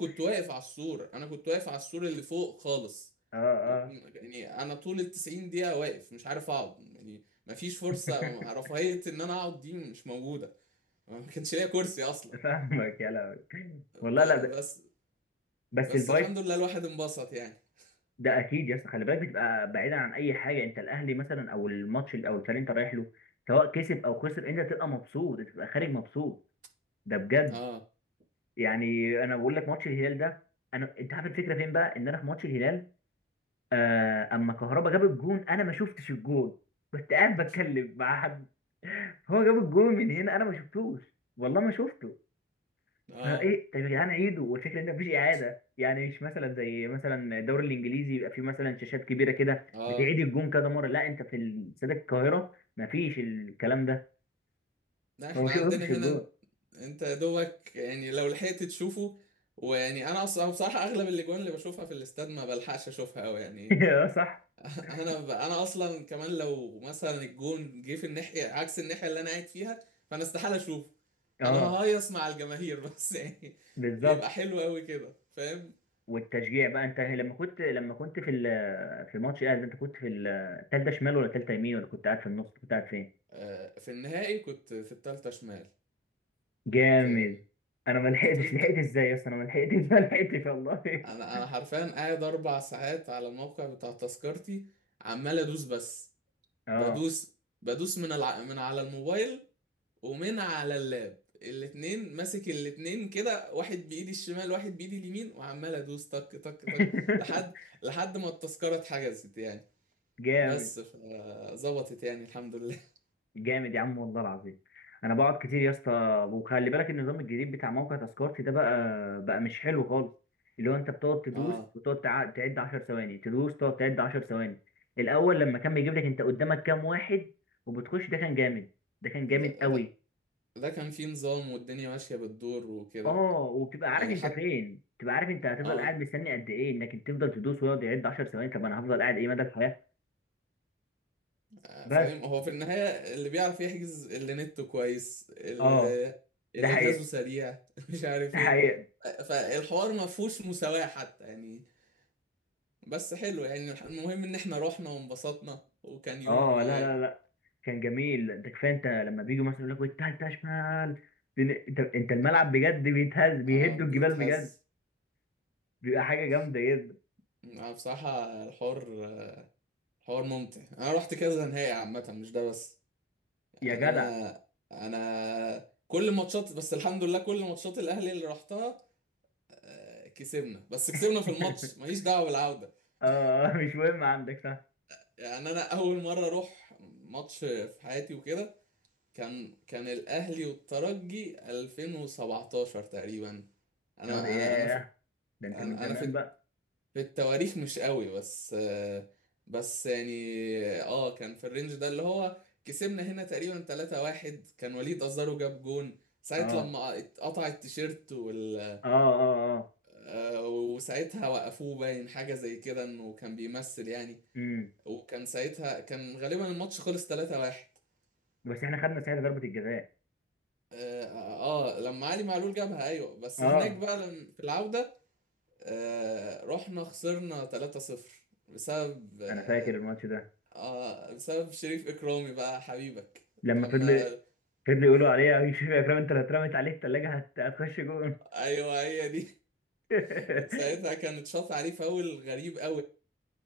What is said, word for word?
كنت واقف على السور، انا كنت واقف على السور اللي فوق خالص. اه اه يعني انا طول ال تسعين دقيقة واقف مش عارف اقعد، يعني مفيش فرصة رفاهية ان انا اقعد دي مش موجودة، ما كانش ليا كرسي اصلا. فاهمك يا لهوي. والله لا ب- ب- بس بس بس الحمد الفايب لله الواحد انبسط يعني. ده اكيد يا اسطى. خلي بالك بتبقى بعيدا عن اي حاجه، انت الاهلي مثلا او الماتش او الفريق انت رايح له، سواء كسب او خسر انت تبقى مبسوط، انت تبقى خارج مبسوط. ده بجد. اه يعني انا بقول لك ماتش الهلال ده، انا انت عارف الفكره فين بقى؟ ان انا في ماتش الهلال آه اما كهربا جاب الجون انا ما شفتش الجون، كنت قاعد بتكلم مع حد، هو جاب الجون من هنا انا ما شفتوش، والله ما شفته. اه فايه طب يا جدعان عيدوا، والفكره ان مفيش اعاده، يعني مش مثلا زي مثلا الدوري الانجليزي يبقى فيه مثلا شاشات كبيره كده اه بتعيد الجون كذا مره، لا انت في استاد القاهره مفيش الكلام ده، لا هو احنا ما عندنا شفتش هنا، الجون. انت يا دوبك يعني لو لحقت تشوفه، ويعني انا اصلا بصراحه اغلب الاجوان اللي بشوفها في الاستاد ما بلحقش اشوفها قوي يعني. اه صح. انا ب... انا اصلا كمان لو مثلا الجون جه في الناحيه عكس الناحيه اللي انا قاعد فيها، فانا استحاله اشوفه. انا اه ههيص مع الجماهير بس يعني يبقى بالظبط. حلو قوي كده فاهم. والتشجيع بقى، انت لما كنت لما كنت في ال- في ماتش ايه ده، انت كنت في التالتة شمال ولا التالتة يمين ولا كنت قاعد في النص، كنت قاعد فين؟ آه، في النهائي كنت في التالتة شمال. في جامد. انا ما انت لحقتش، كنت لحقت ازاي اصلا؟ انا ما لحقتش، ما لحقتش والله. انا انا حرفيا قاعد اربع ساعات على الموقع بتاع تذكرتي، عمال ادوس بس، اه بدوس بدوس من الع... من على الموبايل ومن على اللاب الاتنين، ماسك الاتنين كده، واحد بايدي الشمال واحد بايدي اليمين، وعمال ادوس طك طك طك لحد لحد ما التذكرة اتحجزت يعني. جامد. بس فظبطت يعني الحمد لله. جامد يا عم والله العظيم. انا بقعد كتير يا اسطى. وخلي بالك النظام الجديد بتاع موقع تذكرتي ده بقى بقى مش حلو خالص. اللي هو انت بتقعد تدوس اه وتقعد تع- تعد عشر ثواني، تدوس تقعد تعد عشر ثواني. الاول لما كان بيجيب لك انت قدامك كام واحد وبتخش، ده كان جامد، ده كان جامد ده ده قوي. ده كان فيه نظام والدنيا ماشية بالدور وكده. اه وبتبقى عارف يعني انت حتى فين، بتبقى عارف انت هتفضل قاعد اه مستني قد ايه انك تفضل تدوس ويقعد يعد عشر ثواني. طب انا هفضل قاعد ايه مدى الحياة؟ بس فاهم، هو في النهاية اللي بيعرف يحجز اللي نته كويس، اه اللي, ده اللي جهازه حقيقة. سريع مش عارف ده ايه. حقيقة. فالحوار ما فيهوش مساواة حتى يعني. بس حلو يعني، المهم ان احنا رحنا وانبسطنا وكان يوم اه لا لا اه لا كان جميل. ده كفايه انت لما بيجوا مثلا يقول لك والتالتة شمال، تن- انت انت الملعب بجد بيتهز، آه، بيهدوا الجبال بجد، بيتهز. بيبقى حاجه جامده جدا. آه، بصراحة الحوار آه، حوار ممتع. انا رحت كذا نهائي عامة مش ده بس، يا يعني جدع. انا انا كل ماتشات، بس الحمد لله كل ماتشات الاهلي اللي رحتها آه، كسبنا، بس كسبنا في الماتش ماليش دعوه بالعوده. اه مش مهم عندك صح. يعني انا اول مره اروح ماتش في حياتي وكده، كان كان الاهلي والترجي ألفين وسبعتاشر تقريبا. اه ده انا انا انا في ياه، ده انت من انا أنا زمان في بقى. في التواريخ مش قوي، بس آه، بس يعني اه كان في الرينج ده اللي هو كسبنا هنا تقريبا تلاتة واحد، كان وليد أزارو جاب جون ساعة اه لما اتقطع التيشيرت وال اه اه اه آه، وساعتها وقفوه باين حاجة زي كده انه كان بيمثل يعني. امم وكان ساعتها كان غالبا الماتش خلص تلاتة واحد. بس احنا خدنا ساعتها ضربه الجزاء. اه آه، لما علي معلول جابها ايوه، بس هناك اه بقى لما- في العودة آه رحنا خسرنا تلاتة صفر بسبب انا فاكر آه الماتش ده. آه بسبب شريف إكرامي بقى حبيبك لما لما. فضل فضلوا يقولوا عليه يا شوف يا اكرم، انت لو اترمت عليه الثلاجه هت... هتخش جون. ايوه هي دي. ساعتها كانت شاط عليه فاول غريب قوي،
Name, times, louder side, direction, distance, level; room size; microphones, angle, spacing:
voice 1, 0.0-3.0 3.7-7.2 7.5-10.5 11.1-12.4 13.9-14.6 15.9-17.5 27.5-27.8 43.1-43.5 49.7-50.1 55.2-56.2 56.7-59.2 59.6-63.7 64.6-69.8 70.1-70.9 71.4-73.5 74.0-75.1 75.4-75.7 83.3-85.7 87.0-87.3 88.4-88.5 91.0-94.7 95.0-96.0 96.7-97.2 97.6-99.4 100.0-101.1 101.4-106.8 107.2-107.5 107.8-109.6 110.4-112.8 121.3-121.6 129.3-129.8 130.6-133.2 134.0-134.3 135.6-135.9 141.7-146.1 146.5-148.5 149.0-151.6 152.9-155.6 155.8-156.9 163.5-164.3 167.4-169.4 170.1-172.7 173.6-174.3 174.7-175.6 175.9-178.8 179.6-182.7 184.9-188.5 189.1-193.5 194.0-194.7 195.5-196.1 196.9-199.0 199.5-202.4 202.7-205.9 206.3-208.8 209.9-214.2 214.9-217.6 220.7-224.9 225.6-228.2 228.5-229.7 230.5-233.1 233.5-234.2 238.3-239.3 240.2-240.3 240.6-242.8, right 1 dB, 45° right, 1.0 m, -35 dB
voice 2, 3.3-3.9 8.2-8.3 12.4-14.5 15.7-16.3 18.2-23.0 23.5-26.3 27.1-27.6 28.6-30.3 30.7-32.8 33.7-36.5 36.9-38.4 38.8-41.0 41.4-42.1 43.2-49.6 50.0-52.5 52.8-54.0 55.3-56.2 63.7-64.4 64.8-65.0 71.4-71.7 73.8-74.2 76.1-82.4 82.7-83.0 86.7-87.4 87.9-91.0 91.3-91.5 96.7-97.0 106.7-107.2 110.2-110.7 113.4-114.5 115.0-120.1 120.6-121.5 121.9-124.6 125.0-127.3 127.7-128.6 129.0-129.9 133.0-134.7 135.0-139.7 141.8-142.1 145.6-145.9 146.6-146.9 148.3-148.8 156.3-157.1 157.6-160.9 161.4-164.5 165.8-166.9 173.6-174.1 180.9-181.0 181.4-181.5 183.0-184.6 194.1-194.8 195.4-196.3 206.4-206.7 208.8-209.6 214.4-214.7 218.4-219.8 223.4-223.7 229.3-230.2 233.4-234.1 234.7-238.1 239.9-240.7, left 3 dB, 60° left, 0.6 m, -28 dB
8.9 x 5.2 x 2.5 m
head